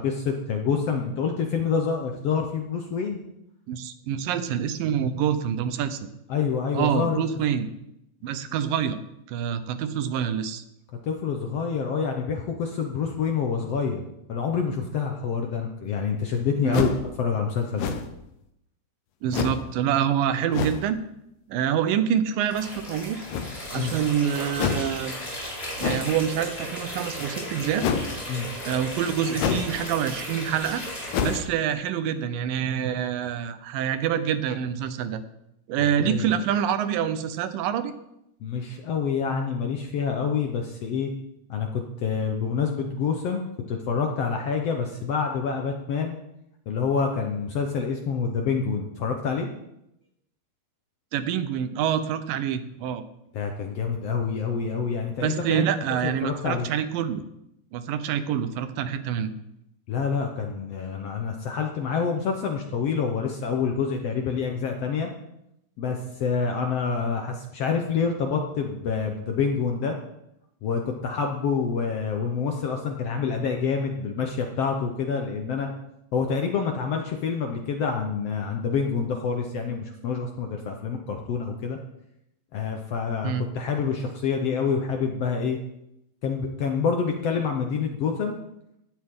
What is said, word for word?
قصة جوثام، انت قلت الفيلم ده ظ- ظهر فيه بروس وين. مس- مسلسل اسمه جوثام، ده مسلسل. ايوه ايوه اه بروث ظهر. وين، بس كصغير، ك- كطفل صغير لسه. كطفل صغير اه، يعني بيحكوا قصة بروس وين وهو صغير. انا عمري ما شفتها الحوار ده، انت- يعني انت شدتني قوي اتفرج على المسلسل ده. بالظبط، لا هو حلو جدا. آه، هو يمكن شويه بس طويل، عشان آه، آه، هو مش عارف تقريبا خمس او ست اجزاء. آه، وكل جزء فيه حاجه وعشرين حلقه. بس آه، حلو جدا يعني. آه، هيعجبك جدا المسلسل ده. طب آه، ليك في حلو. الافلام العربي او المسلسلات العربي؟ مش قوي يعني، ماليش فيها قوي، بس ايه، انا كنت آه، بمناسبة جوسم كنت اتفرجت على حاجة بس بعد بقى باتمان، اللي هو كان مسلسل اسمه ذا بينجوين، اتفرجت عليه. ذا بينجوين، اه اتفرجت عليه اه. ده كان جامد قوي قوي قوي، يعني تقريبا بس ده اجمد لا، مسلسل يعني ما اتفرجت اتفرجتش عليه. عليه كله. ما اتفرجتش عليه كله، اتفرجت على حته منه. لا لا كان آه، انا انا اتسحلت معاه، هو مسلسل مش طويل، هو لسه اول جزء تقريبا، ليه اجزاء تانية. بس آه، انا حس مش عارف ليه ارتبطت بذا بينجوين ده، وكنت حابه و- والممثل اصلا كان عامل اداء جامد بالمشيه بتاعته وكده، لان انا هو تقريبا ما اتعملش فيلم قبل كده عن عن ذا بينجوين ده خالص، يعني ما شفناهوش اصلا غير في افلام الكرتون او كده. آه، مم. فكنت حابب الشخصيه دي قوي، وحابب بقى ايه، كان ب- كان برضو بيتكلم عن مدينه جوثام.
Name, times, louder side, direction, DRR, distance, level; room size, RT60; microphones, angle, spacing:
voice 1, 0.0-3.2 6.3-7.2 11.0-14.0 14.3-16.9 17.2-17.9 23.7-23.9 28.3-28.5 35.8-36.3 38.4-41.1 41.5-46.2 46.7-49.5 53.3-55.6 56.0-56.7 59.9-65.1 65.8-69.9 70.6-75.7 76.1-81.8 82.5-85.6 86.2-88.4, left 6 dB, 65° left, 3 dB, 1.6 m, -27 dB
voice 2, 3.7-6.1 6.7-7.7 8.2-9.0 9.3-10.6 16.6-16.9 19.2-21.0 21.5-23.2 23.7-25.1 25.8-27.9 28.6-30.8 31.2-35.2 35.7-37.9 51.1-53.0 55.2-57.2 57.7-59.3 83.2-83.5, right 9 dB, 85° right, 11 dB, 2.6 m, -26 dB
sound 1, 16.7-17.1 17.8-18.2 19.3-19.7 20.5-20.9 23.3-23.7 24.6-24.9 25.8-26.2 27.8-28.1 29.4-29.8 30.1-30.2 31.1-31.5, left 7 dB, 85° left, 2.7 m, -27 dB
sound 2, 22.5-31.4, equal, 15° left, 4.9 m, -36 dB
16.0 x 12.0 x 3.8 m, 0.81 s
omnidirectional pair, 3.9 m